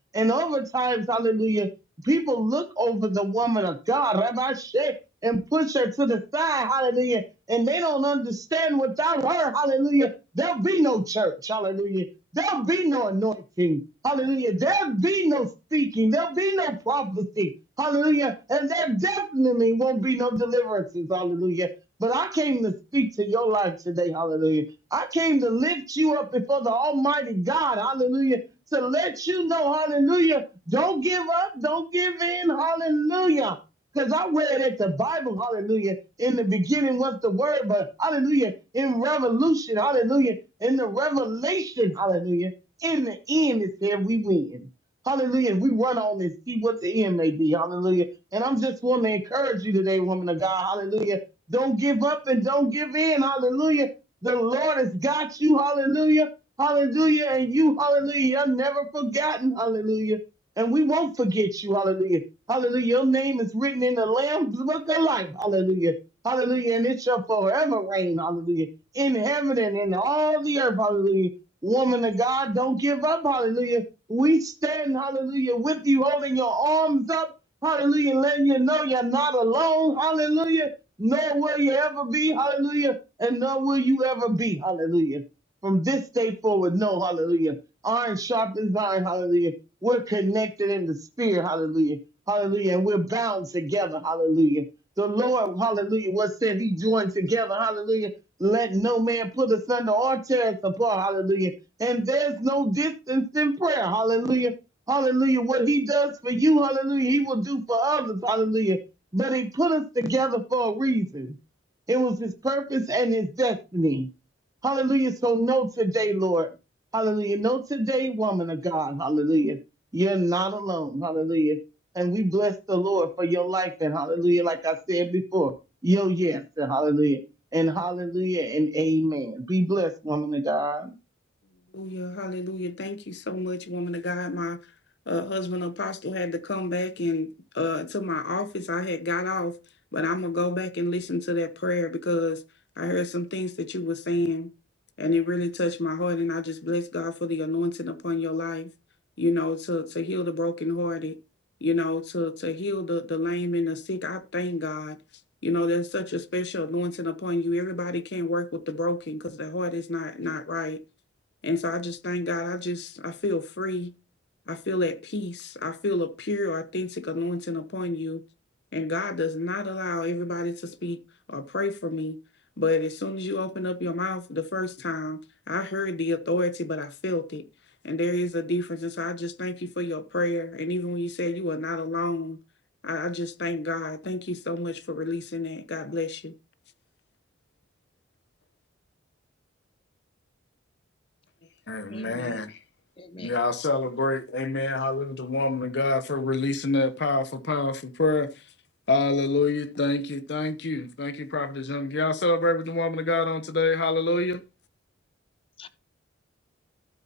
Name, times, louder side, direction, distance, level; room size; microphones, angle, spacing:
voice 1, 0.1-1.7 2.0-5.0 5.2-12.1 12.3-17.5 17.8-21.7 22.0-24.6 24.9-28.4 28.7-33.6 33.9-40.4 40.6-42.5 42.8-44.7 45.0-48.1 48.3-51.2 51.5-53.9 54.2-56.3 56.6-60.2 60.6-62.2 62.5-65.9 66.2-68.7 68.9-71.3 71.6-73.8 74.1-77.3 77.6-80.7 81.0-85.2 85.6-87.6 87.8-89.5 89.8-92.0 92.3-94.6 95.0-98.1 98.4-101.5 101.8-104.5 104.9-108.8 109.1-111.4 111.9-114.1 114.6-116.5 116.9-119.6 119.9-121.6 121.9-125.5 125.8-127.2 127.5-130.9, right 1 dB, 20° right, 0.7 m, -24 dB
voice 2, 131.7-134.6 135.1-137.3 137.5-139.5 139.9-142.4 142.8-144.5 145.0-148.7 149.2-151.2 151.6-155.0 155.4-160.8 161.4-163.9 164.5-168.2 168.7-171.0 171.3-172.2 172.6-175.2 175.5-177.4 177.8-182.4 182.8-186.3 191.7-192.5 193.2-198.3 198.9-204.4, left 2 dB, 60° left, 0.8 m, -28 dB
voice 3, 191.9-192.5 193.0-193.3 205.6-205.7, left 2 dB, 25° left, 0.5 m, -43 dB
13.0 x 8.0 x 2.8 m
head